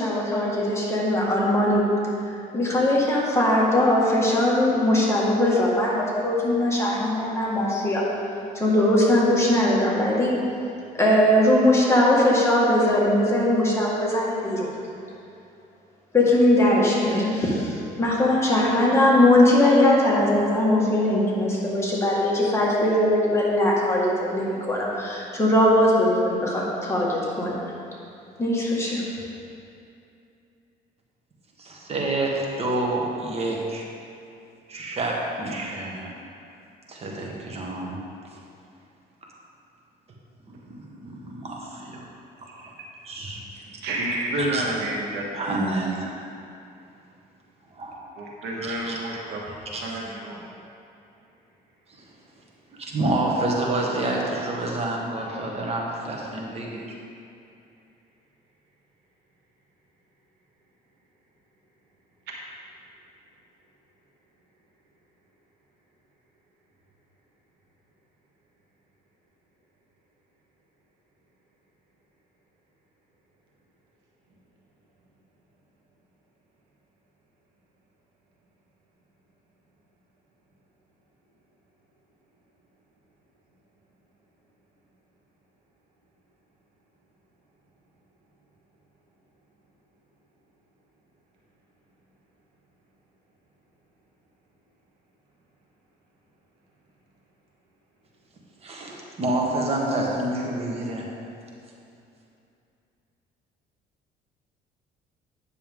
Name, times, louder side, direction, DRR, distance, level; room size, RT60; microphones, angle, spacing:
voice 1, 0.0-1.8 2.5-8.0 8.5-10.3 10.9-14.7 16.1-27.5 28.4-29.0, left 1 dB, 15° left, -5 dB, 1.9 m, -20 dB
voice 2, 31.6-33.8 34.7-36.1 36.9-38.0 40.5-42.1 42.4-42.7 43.0-43.6 44.4-44.7 45.3-46.1 47.8-47.9 48.6-49.0 49.7-49.8 52.7-56.9 98.6-101.1, right 2 dB, 35° right, -2 dB, 1.5 m, -28 dB
voice 3, 43.8-45.2 48.1-49.4 49.8-50.5, right 1 dB, 80° right, -2 dB, 1.5 m, -29 dB
9.4 x 6.7 x 3.7 m, 2.6 s
cardioid pair, 110°, 17 cm